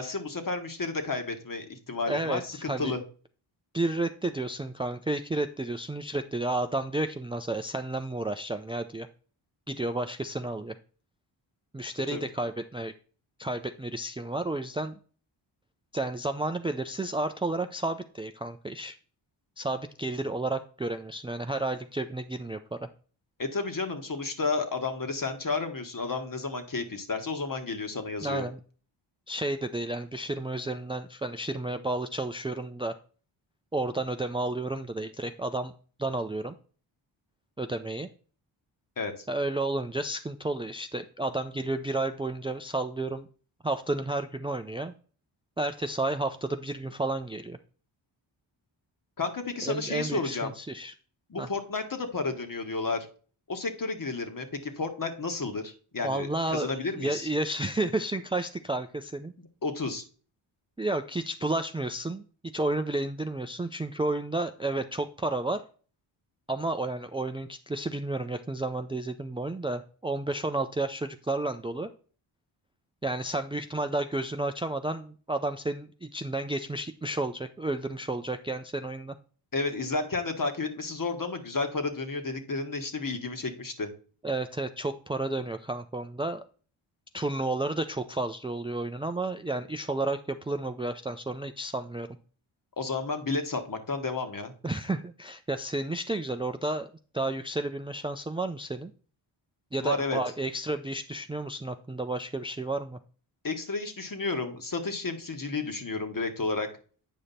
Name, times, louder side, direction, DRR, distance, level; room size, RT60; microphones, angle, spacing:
voice 1, 0.0-3.0 12.1-12.2 23.4-28.4 39.0-39.3 49.2-50.5 51.3-53.1 53.5-57.3 59.4-60.0 79.5-83.9 92.8-94.5 99.8-100.2 103.4-106.7, left 3 dB, 40° left, 6 dB, 1.7 m, -32 dB
voice 2, 2.1-2.9 3.7-9.1 9.7-10.8 11.7-12.9 13.4-14.9 15.9-19.0 19.6-22.9 28.2-28.6 29.3-33.0 33.7-35.7 36.0-36.6 37.6-38.1 39.3-43.3 43.6-44.9 45.6-47.6 49.6-50.9 51.4-51.5 56.0-59.3 60.8-65.6 66.5-71.9 73.0-79.2 84.2-86.4 87.1-92.1 94.6-98.9 99.7-103.0, right 2 dB, 10° right, 8 dB, 0.5 m, -31 dB
9.0 x 5.0 x 4.1 m, 0.40 s
cardioid pair, 60°, 50 cm